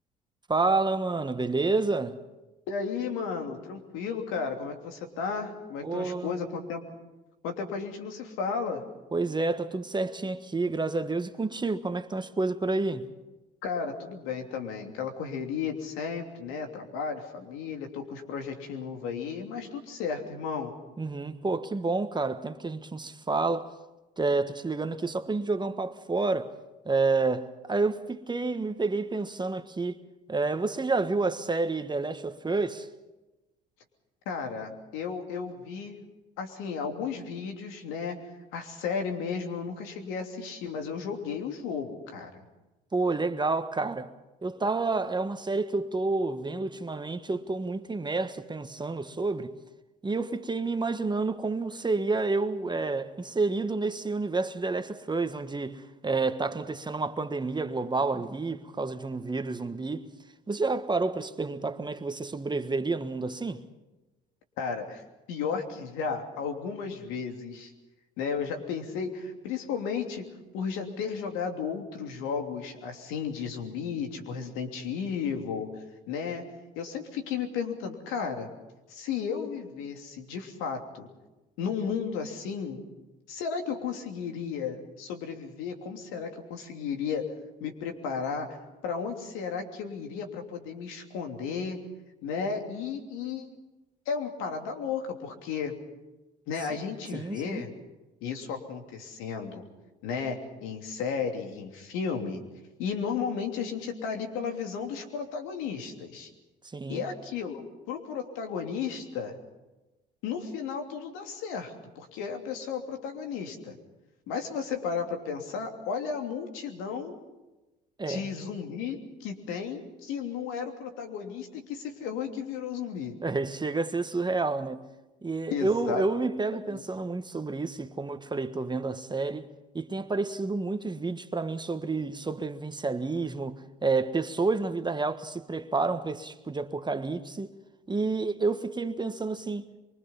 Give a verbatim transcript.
Fala, mano, beleza? E aí, mano, tranquilo, cara? Como é que você tá? Como é que estão as coisas? Ô, Quanto tempo, quanto tempo a gente não se fala? pois é, tá tudo certinho aqui, graças a Deus. E contigo, como é que estão as coisas por aí? Cara, tudo bem também. Aquela correria de sempre, né? Trabalho, família, tô com uns projetinhos novos aí, mas tudo certo, irmão. Uhum. Pô, que bom, cara, tempo que a gente não se fala. É, tô te ligando aqui só pra gente jogar um papo fora. É, aí eu fiquei, me peguei pensando aqui. É, você já viu a série The Last of Us? Cara, eu, eu vi, assim, alguns vídeos, né? A série mesmo eu nunca cheguei a assistir, mas eu joguei o jogo, cara. Pô, legal, cara. Eu tava, é uma série que eu tô vendo ultimamente, eu tô muito imerso pensando sobre, e eu fiquei me imaginando como seria eu é, inserido nesse universo de The Last of Us, onde é, tá acontecendo uma pandemia global ali por causa de um vírus zumbi. Você já parou para se perguntar como é que você sobreviveria num mundo assim? Cara, pior que já, algumas vezes, né? Eu já pensei, principalmente por já ter jogado outros jogos assim de zumbi, tipo Resident Evil, né? Eu sempre fiquei me perguntando, cara, se eu vivesse de fato num mundo assim, será que eu conseguiria sobreviver? Como será que eu conseguiria me preparar? Para onde será que eu iria para poder me esconder, né? E, e é uma parada louca, porque, né, a gente Sim, sim. vê isso acontecendo, né, em série, em filme, e normalmente a gente está ali pela visão dos protagonistas. E é Sim. aquilo, pro protagonista, no final tudo dá certo, porque a pessoa é o protagonista. Mas se você parar para pensar, olha a multidão de É. zumbi que tem, que não era o protagonista e que se ferrou e que virou zumbi. É, chega a ser surreal, né? E eu, eu me pego pensando muito sobre isso, e como eu te falei, estou vendo a série, e tem aparecido muitos vídeos para mim sobre sobrevivencialismo, é, pessoas na vida real que se preparam para esse tipo de apocalipse, e eu fiquei me pensando assim.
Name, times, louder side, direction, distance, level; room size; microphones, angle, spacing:
voice 1, 0.5-2.2 5.8-6.3 9.1-13.1 21.0-23.7 24.2-26.5 26.8-30.0 30.3-32.9 42.9-44.1 44.4-49.6 50.0-60.1 60.5-63.6 97.1-97.6 106.7-107.0 118.0-118.3 123.2-124.9 125.2-129.5 129.7-137.5 137.9-139.7, right 3 dB, 20° right, 1.4 m, -29 dB
voice 2, 2.7-6.8 7.4-8.8 13.6-20.7 34.2-36.0 36.4-38.2 38.5-42.4 64.6-67.7 68.2-70.3 70.5-76.4 76.8-78.5 78.9-81.1 81.6-82.8 83.3-87.3 87.6-88.6 88.8-91.8 92.2-93.5 94.1-95.8 96.5-97.7 98.2-99.6 100.0-102.4 102.8-106.3 106.9-109.4 110.2-113.8 114.3-117.2 118.1-123.2 125.5-126.0 126.5-126.8, left 6 dB, 75° left, 3.0 m, -34 dB
24.5 x 24.0 x 5.7 m
hypercardioid pair, 60°, 21 cm